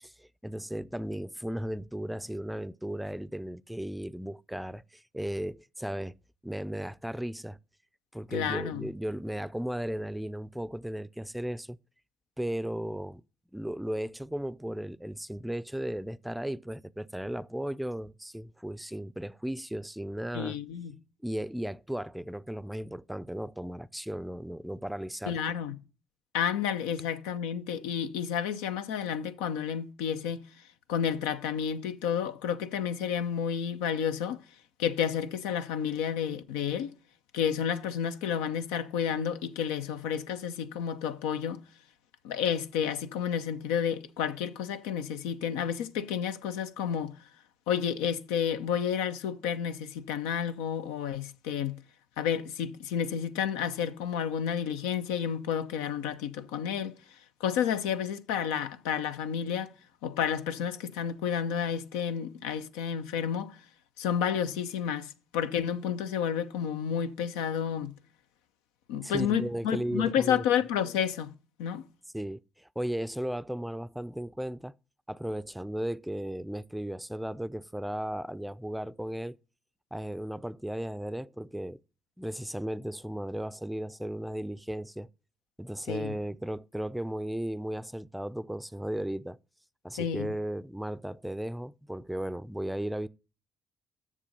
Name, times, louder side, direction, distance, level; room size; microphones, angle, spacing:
voice 1, 0.0-6.1 6.4-7.6 8.1-11.8 12.4-13.2 13.5-20.6 21.2-25.4 69.0-70.4 72.1-74.7 75.1-79.4 79.9-81.8 82.2-85.1 85.6-89.4 89.8-93.1, equal, 5° right, 0.4 m, -35 dB
voice 2, 8.3-8.9 20.3-20.9 25.3-25.8 26.3-34.5 34.8-36.9 37.3-41.6 42.2-47.2 47.7-51.8 52.2-56.9 57.4-59.7 60.0-63.6 64.0-67.9 68.9-71.3 71.6-71.8 85.9-86.2 90.0-90.3, left 8 dB, 85° left, 0.6 m, -31 dB
7.4 x 6.5 x 5.3 m
hypercardioid pair, 55°, 0 cm